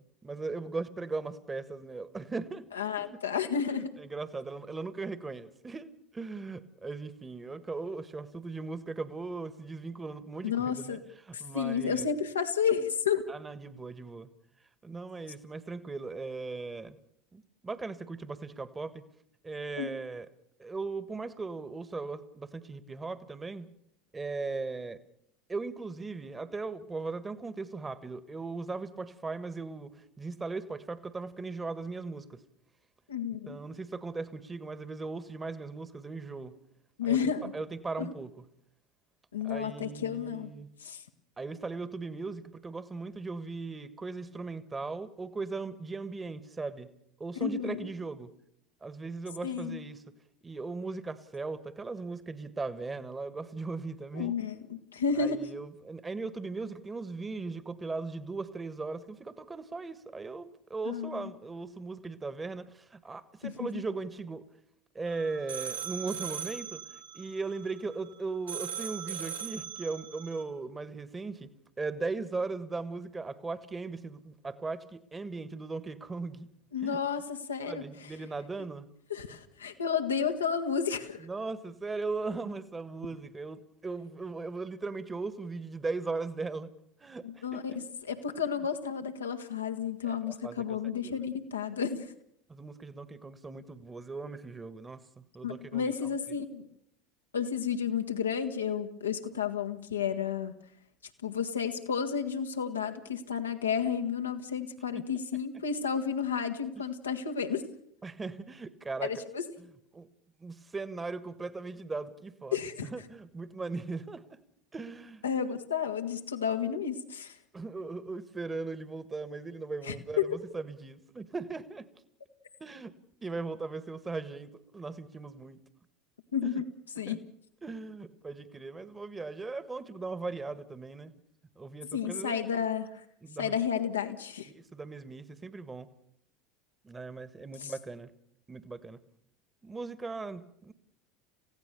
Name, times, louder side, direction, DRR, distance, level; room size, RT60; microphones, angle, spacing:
voice 1, 0.2-2.7 3.0-3.2 4.0-11.0 11.2-12.0 13.3-14.3 14.8-17.0 17.3-19.1 19.4-20.3 20.6-23.7 24.1-25.0 25.5-32.4 33.5-36.5 37.0-37.2 37.5-38.3 39.4-40.7 41.4-46.9 47.2-48.3 48.8-50.0 50.4-54.3 55.2-64.4 64.9-66.8 67.1-71.5 71.8-76.5 76.8-77.0 77.7-78.9 81.2-86.7 87.0-87.6 90.0-90.6 91.0-91.2 92.5-95.0 95.3-95.9 104.9-105.0 108.0-109.1 109.9-110.1 110.4-112.6 112.9-114.2 114.7-115.2 117.5-121.9 122.6-122.9 123.2-125.6 126.4-126.6 127.1-127.2 127.6-131.1 131.6-132.4 133.2-133.5 134.5-135.9 136.8-138.1 138.5-139.0 139.6-140.7, right 3 dB, 20° right, 15 dB, 1.6 m, -38 dB
voice 2, 2.7-4.0 10.4-11.0 11.3-13.3 19.8-19.9 33.1-33.6 37.0-37.5 38.0-38.1 39.3-40.5 40.8-41.0 47.4-47.9 49.4-49.8 54.1-55.5 60.8-61.3 63.4-63.8 76.7-78.1 79.1-81.3 87.2-92.1 95.4-96.6 97.3-100.5 101.2-107.6 109.0-109.4 112.5-112.9 115.2-117.4 119.8-120.3 126.3-126.6 126.9-127.2 131.9-133.0 133.4-134.5 137.6-137.7, left 7 dB, 80° left, 6 dB, 1.8 m, -32 dB
sound 1, 65.1-68.1 68.5-70.4, right 8 dB, 80° right, 3.9 m, -40 dB
30.0 x 16.5 x 6.9 m, 0.75 s
figure-of-eight pair, 75°, 0 cm